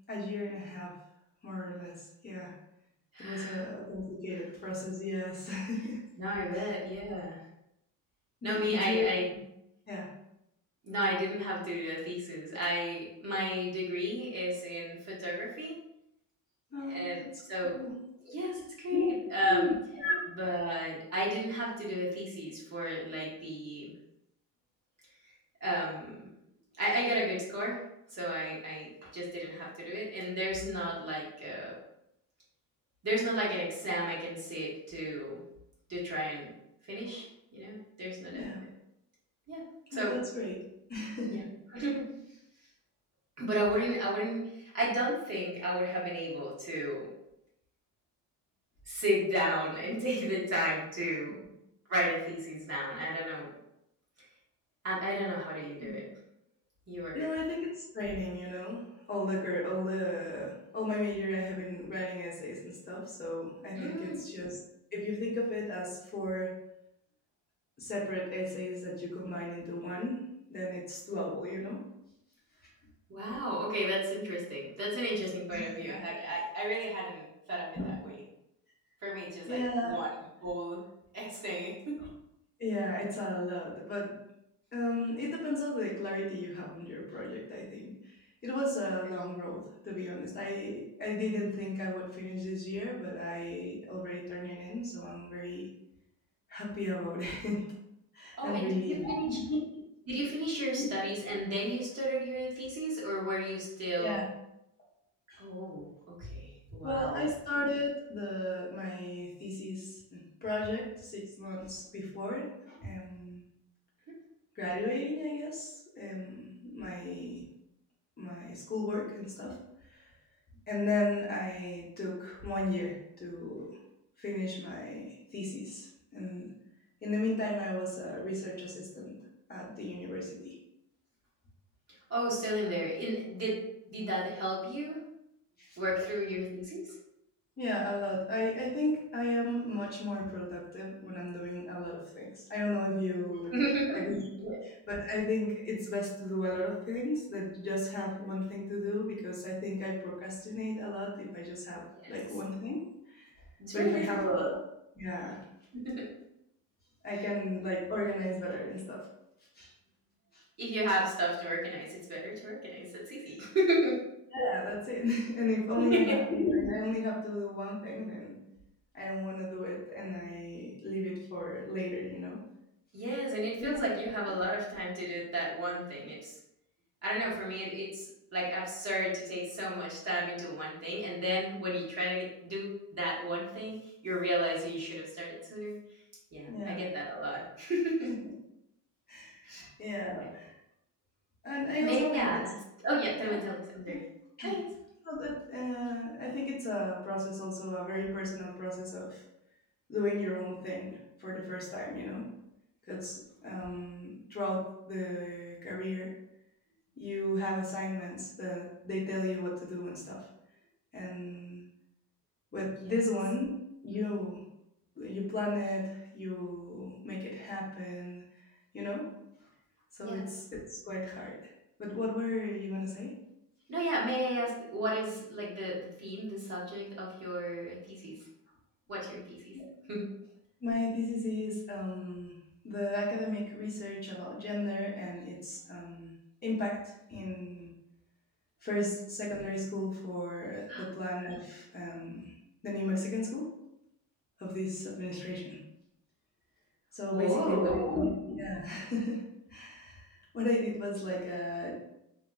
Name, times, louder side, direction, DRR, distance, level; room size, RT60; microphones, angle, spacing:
voice 1, 0.1-0.9 1.4-2.5 3.2-6.0 6.5-6.7 8.4-9.1 9.9-10.1 16.7-17.3 17.6-17.9 18.9-19.1 19.5-20.2 37.1-37.2 38.3-38.6 39.9-40.6 40.9-41.4 55.8-55.9 57.1-64.6 64.9-66.5 67.8-70.2 70.5-71.8 75.5-75.6 77.8-78.0 79.5-80.0 82.0-82.1 82.6-84.1 84.7-95.7 96.5-97.6 98.1-99.6 100.7-100.9 104.0-104.2 105.3-105.4 106.8-113.4 114.5-117.4 118.2-119.6 119.9-120.1 120.7-123.7 124.2-126.5 127.0-129.1 129.5-130.6 135.6-135.8 137.6-143.6 143.9-144.2 144.6-151.8 152.1-153.3 153.7-154.5 154.9-155.4 157.0-159.0 159.5-159.7 160.3-160.4 164.3-168.4 168.9-172.4 173.6-173.8 186.5-186.9 188.1-188.2 189.1-190.6 191.4-192.4 193.2-193.4 193.9-194.0 194.4-194.6 195.0-199.2 199.9-202.3 202.8-206.1 207.0-210.2 210.9-211.6 212.5-214.4 215.0-218.2 218.7-219.1 219.9-220.4 220.7-221.3 221.8-223.1 229.5-229.7 230.6-232.4 232.6-236.1 236.4-237.7 238.6-242.4 242.6-243.5 244.4-245.6 246.9-249.2 249.5-250.1 250.3-251.7, left 1 dB, 25° left, -5 dB, 0.8 m, -35 dB
voice 2, 3.1-3.7 6.2-7.4 8.4-9.2 10.8-15.7 16.9-17.2 17.5-17.8 18.3-19.6 20.4-23.8 25.6-26.1 26.8-27.8 28.1-31.7 33.0-35.4 35.9-36.5 36.9-37.3 37.5-38.4 39.5-39.6 39.9-40.2 41.3-41.4 41.7-42.1 43.4-47.1 48.9-51.3 51.9-53.5 54.8-56.1 56.9-57.2 63.7-64.2 73.1-77.7 78.0-78.1 79.0-80.1 80.4-80.8 81.1-82.0 98.4-99.3 100.1-104.2 105.4-107.2 132.1-133.6 133.9-135.0 135.8-136.9 143.5-144.0 144.3-144.6 152.0-152.1 153.6-154.5 155.7-156.1 157.1-157.3 160.6-164.0 165.8-166.2 172.9-176.3 177.0-185.8 186.3-188.1 189.4-189.7 189.9-190.3 191.8-194.0 194.4-194.6 212.8-212.9 220.0-220.2 223.7-228.2 228.9-229.5 229.9-230.1 240.7-240.8 247.1-248.0, equal, 40° right, -5 dB, 1.2 m, -33 dB
2.8 x 2.6 x 2.3 m, 0.81 s
cardioid pair, 120°, 40 cm